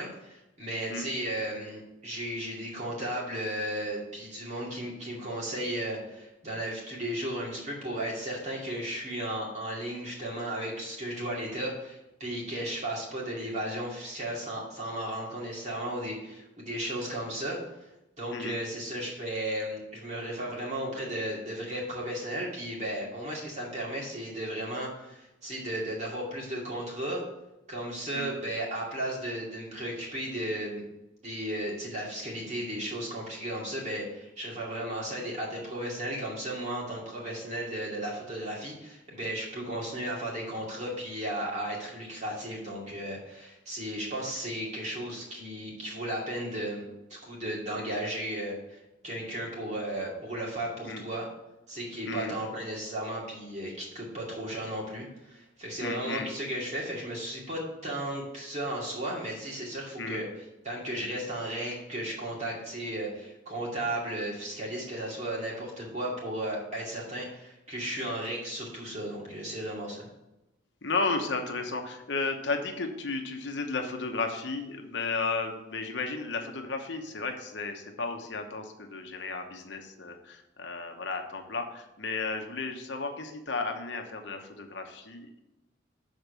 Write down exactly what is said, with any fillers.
Mais tu Mhm. sais, euh, j'ai, j'ai des comptables euh, puis du monde qui, m- qui me conseille euh, dans la vie de tous les jours un petit peu pour être certain que je suis en, en ligne justement avec ce que je dois à l'État, puis que je fasse pas de l'évasion fiscale sans, sans m'en rendre compte nécessairement ou des, ou des choses comme ça. Donc, Mhm. euh, c'est ça, je fais, euh, je me réfère vraiment auprès de, de vrais professionnels. Puis, ben, au moins, ce que ça me permet, c'est de vraiment, tu sais, de, de- d'avoir plus de contrats. Comme ça, Mhm. ben, à place de, de me préoccuper de, des, euh, tu sais, de la fiscalité, des choses compliquées comme ça, ben, je réfère vraiment ça à des, à des professionnels. Comme ça, moi, en tant que professionnel de, de la photographie, ben, je peux continuer à faire des contrats puis à, à être lucratif. Donc, euh, c'est, je pense que c'est quelque chose qui, qui vaut la peine de du coup de d'engager euh, quelqu'un pour euh, pour le faire pour Mhm. toi, c'est qui est pas à Mhm. temps plein nécessairement puis euh, qui te coûte pas trop cher non plus. Fait que c'est vraiment Mhm. ça que je fais, fait que je me soucie pas tant que ça en soi, mais tu sais c'est sûr qu'il faut Mhm. que quand même que je reste en règle, que je contacte tu sais, euh, comptable, euh, fiscaliste, que ça soit n'importe quoi pour euh, être certain que je suis en règle sur tout ça. Donc euh, c'est vraiment ça. Non, mais c'est intéressant. Euh, t'as dit que tu, tu faisais de la photographie, mais, euh, mais j'imagine la photographie, c'est vrai que c'est c'est pas aussi intense que de gérer un business, euh, euh, voilà, à temps plein. Mais euh, je voulais savoir qu'est-ce qui t'a amené à faire de la photographie.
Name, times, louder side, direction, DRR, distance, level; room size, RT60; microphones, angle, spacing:
voice 1, 0.0-17.9 18.2-27.2 27.7-30.8 31.2-46.8 47.1-51.3 51.7-60.3 60.6-70.1, right 1 dB, 35° right, -4 dB, 2.3 m, -35 dB
voice 2, 55.8-56.3 60.0-60.2 70.8-85.4, left 3 dB, 65° left, 4 dB, 0.9 m, -34 dB
6.6 x 4.4 x 6.7 m, 0.94 s
head